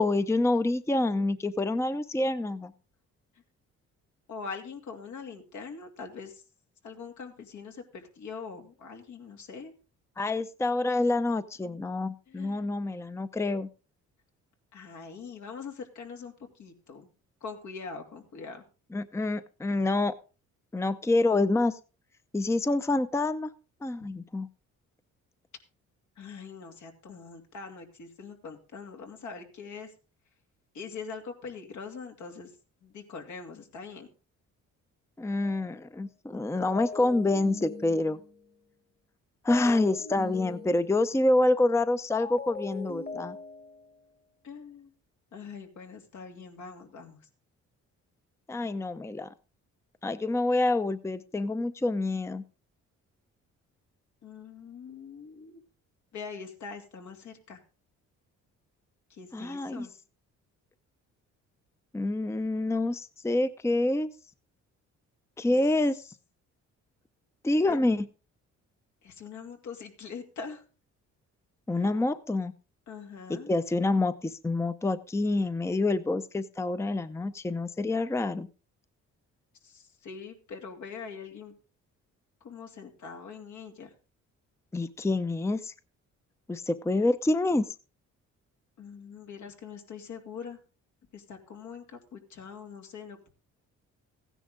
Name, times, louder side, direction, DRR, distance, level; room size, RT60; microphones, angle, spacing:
voice 1, 0.0-2.7 10.2-13.7 18.9-20.1 20.7-21.8 22.3-23.5 23.8-24.5 35.2-38.2 39.4-43.4 48.5-49.3 50.0-52.4 59.3-59.9 61.9-64.1 65.4-66.1 67.4-68.1 71.7-72.5 73.3-78.5 84.7-85.7 86.5-87.7, left 2 dB, 10° left, 12 dB, 0.6 m, -27 dB
voice 2, 4.3-6.4 6.8-9.7 11.6-11.9 12.3-12.7 14.7-17.1 17.4-18.6 26.2-29.9 30.7-32.5 32.8-34.1 44.4-44.9 45.3-47.2 54.2-55.6 56.1-57.6 59.1-59.9 67.7-67.8 69.0-70.6 71.7-71.9 72.9-73.5 79.6-81.5 82.4-83.9 88.8-90.6 91.1-93.3, left 5 dB, 75° left, 3 dB, 2.7 m, -43 dB
sound 1, 35.4-35.7 36.8-38.5 39.5-41.2 42.2-43.9, left 4 dB, 30° left, 1.8 m, -41 dB
15.0 x 10.0 x 3.8 m, 0.34 s
cardioid pair, 90°, 30 cm